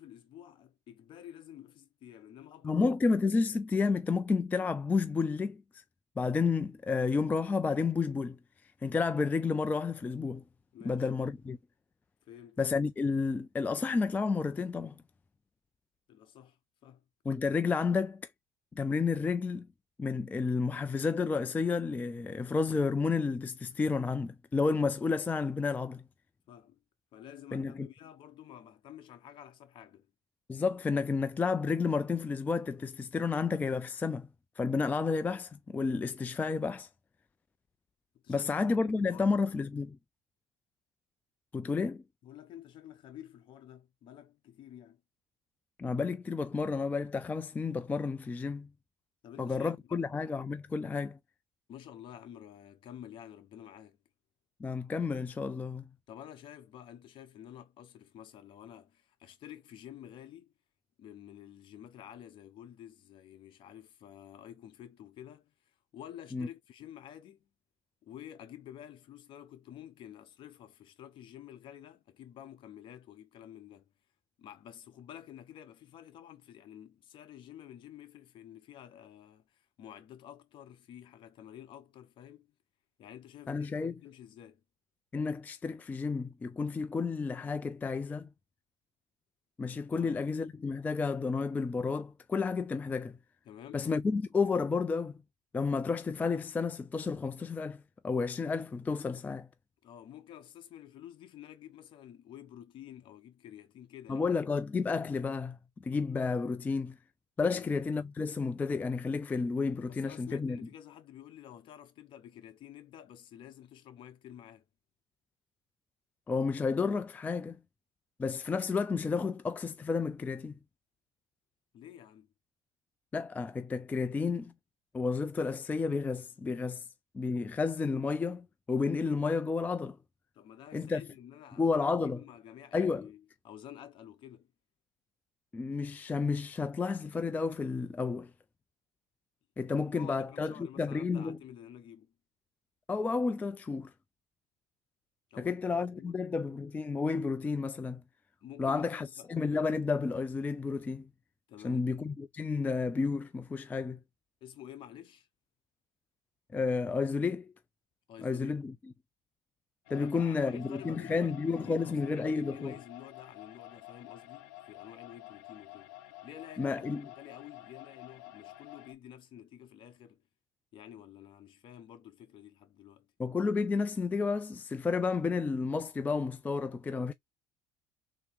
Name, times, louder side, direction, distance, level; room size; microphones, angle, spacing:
voice 1, 0.0-2.9 10.7-11.1 12.2-12.6 16.1-17.0 26.5-26.8 27.1-30.1 38.1-39.4 42.2-45.0 49.2-50.1 51.7-54.0 56.1-60.5 61.0-67.5 68.0-73.9 74.4-82.5 83.0-84.6 89.9-90.2 93.4-93.9 99.8-104.3 107.5-107.7 109.9-114.7 121.7-122.3 130.3-134.5 139.8-142.1 145.3-146.2 148.4-149.3 151.5-152.0 154.4-155.3 158.1-158.6 160.0-166.0 166.2-170.2 170.7-173.1, left 11 dB, 50° left, 0.9 m, -50 dB
voice 2, 2.6-5.6 6.2-8.4 8.8-10.4 10.8-11.6 12.6-14.9 17.3-18.2 18.8-19.7 20.0-26.0 27.5-27.9 30.5-34.3 34.6-36.9 38.3-40.0 41.5-42.0 45.8-48.7 49.4-51.2 54.6-55.8 66.3-66.5 83.5-83.9 85.1-88.3 89.6-93.2 93.7-95.2 95.5-99.5 104.1-105.6 105.8-107.0 107.4-110.6 116.3-117.6 118.2-120.5 123.1-124.5 124.9-126.8 127.1-130.0 130.7-131.0 131.6-132.2 132.7-133.1 135.5-138.3 139.6-141.4 142.9-143.9 145.4-148.0 148.6-151.1 151.6-154.0 156.5-157.5 158.2-158.7 159.9-162.8 166.6-167.0 173.2-177.1, left 4 dB, 15° left, 0.3 m, -31 dB
sound 1, 159.9-168.9, left 16 dB, 85° left, 0.7 m, -50 dB
3.6 x 2.8 x 3.5 m
supercardioid pair, 115°, 11 cm